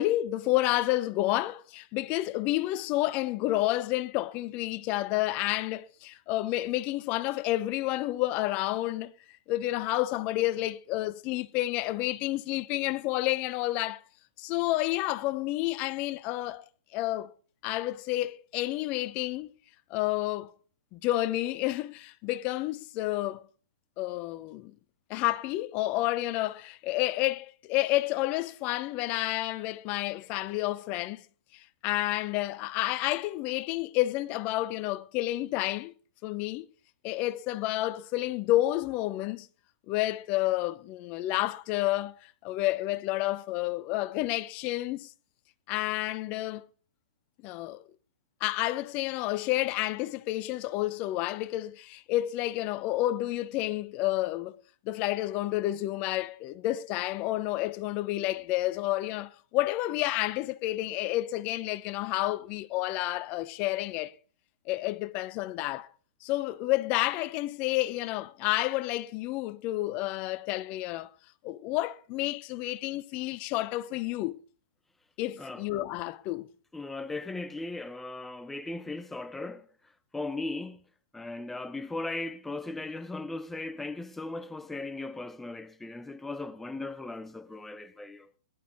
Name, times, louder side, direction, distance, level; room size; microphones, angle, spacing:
voice 1, 0.0-9.1 9.5-14.0 14.4-16.6 16.9-17.3 17.6-19.5 19.9-20.5 20.9-23.4 24.0-24.7 25.1-31.2 31.5-35.9 36.2-36.6 37.0-39.5 39.9-42.2 42.4-45.1 45.7-46.7 47.4-47.8 48.4-54.6 54.8-64.1 64.7-65.9 66.2-71.1 71.4-74.4 75.2-76.5, left 17 dB, 35° left, 0.9 m, -30 dB
voice 2, 75.4-75.7 76.7-80.8 81.1-88.4, left 2 dB, 5° left, 0.8 m, -38 dB
18.5 x 11.5 x 4.1 m
hypercardioid pair, 130°, 4 cm